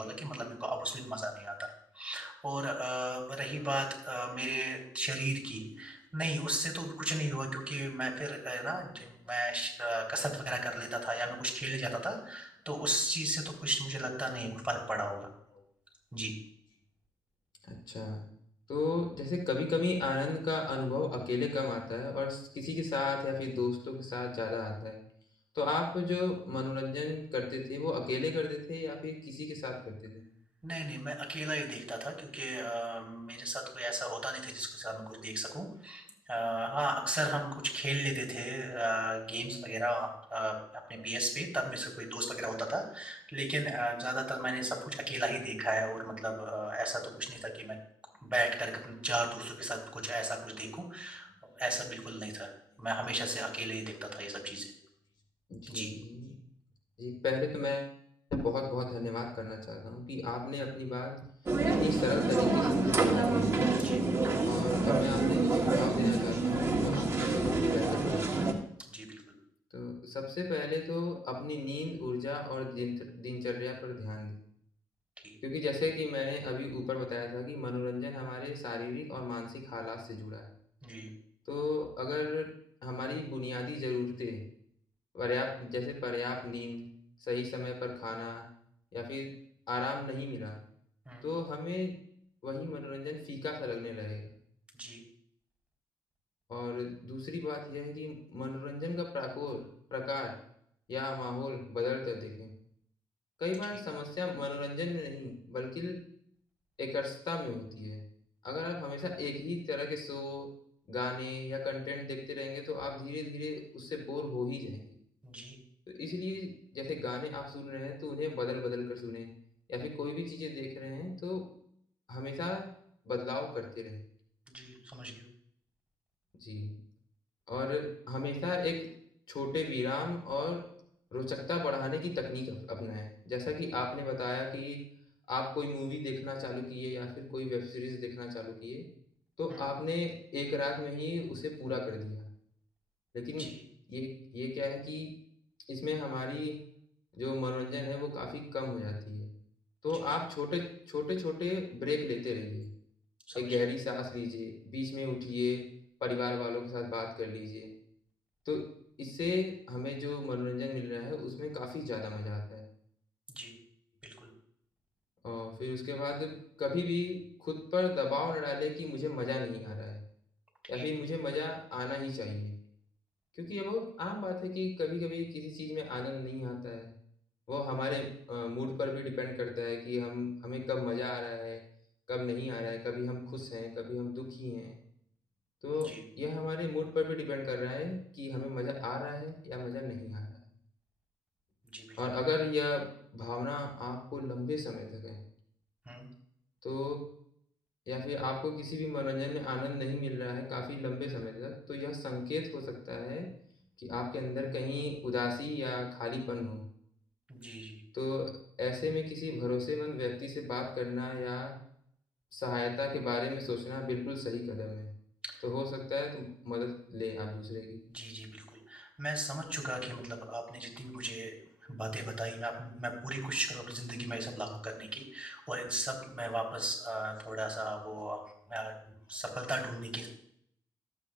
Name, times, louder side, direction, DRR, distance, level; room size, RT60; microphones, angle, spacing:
voice 1, 0.0-1.7 1.9-15.3 16.1-16.3 30.6-40.6 40.9-47.8 48.2-51.3 51.6-52.5 52.8-54.7 55.7-55.9 63.8-64.0 68.9-69.2 75.2-75.4 80.8-81.1 91.1-91.2 94.7-95.0 103.7-103.8 115.2-115.6 124.5-125.2 139.5-139.6 143.4-143.6 149.9-150.1 153.3-153.6 163.4-163.5 164.0-164.3 170.7-170.9 185.8-186.0 191.7-192.0 195.9-196.1 207.3-207.8 215.2-215.3 217.9-221.3 221.7-228.2 228.5-228.7 229.1-230.1, right 1 dB, 10° right, -1 dB, 4.1 m, -36 dB
voice 2, 4.7-5.2 5.7-5.8 7.7-7.9 8.3-8.5 9.0-9.1 14.8-14.9 15.5-15.6 17.6-18.3 18.7-25.0 25.5-30.2 33.3-33.5 37.0-37.1 37.8-37.9 39.0-39.1 39.5-39.6 40.9-41.0 45.0-45.1 47.1-47.2 55.5-56.4 57.0-57.9 58.3-61.2 61.6-63.5 64.4-68.5 69.7-74.4 75.4-80.5 81.5-82.5 82.8-84.4 85.1-86.9 87.2-88.5 88.9-89.3 89.7-90.6 91.2-92.0 92.4-94.3 96.5-100.4 100.9-102.5 103.4-106.0 106.8-108.0 108.4-110.5 110.9-114.9 115.9-119.3 119.7-121.5 122.1-122.7 123.0-124.0 126.4-126.7 127.5-128.9 129.3-130.7 131.1-134.8 135.3-138.8 139.4-142.2 143.1-143.6 143.9-145.1 145.7-146.6 147.1-149.3 149.8-152.6 153.3-155.7 156.0-157.7 158.4-158.7 159.0-162.6 165.2-170.0 170.7-172.5 173.3-176.9 177.5-181.6 182.1-184.7 185.6-190.4 192.0-195.2 196.6-197.0 197.9-203.3 203.8-206.6 207.9-211.6 212.3-214.9 215.4-217.8 227.5-227.6, left 3 dB, 65° left, 4 dB, 1.8 m, -36 dB
sound 1, 61.5-68.5, right 3 dB, 30° right, 1.6 m, -28 dB
14.0 x 8.4 x 2.6 m, 0.67 s
cardioid pair, 85°, 8 cm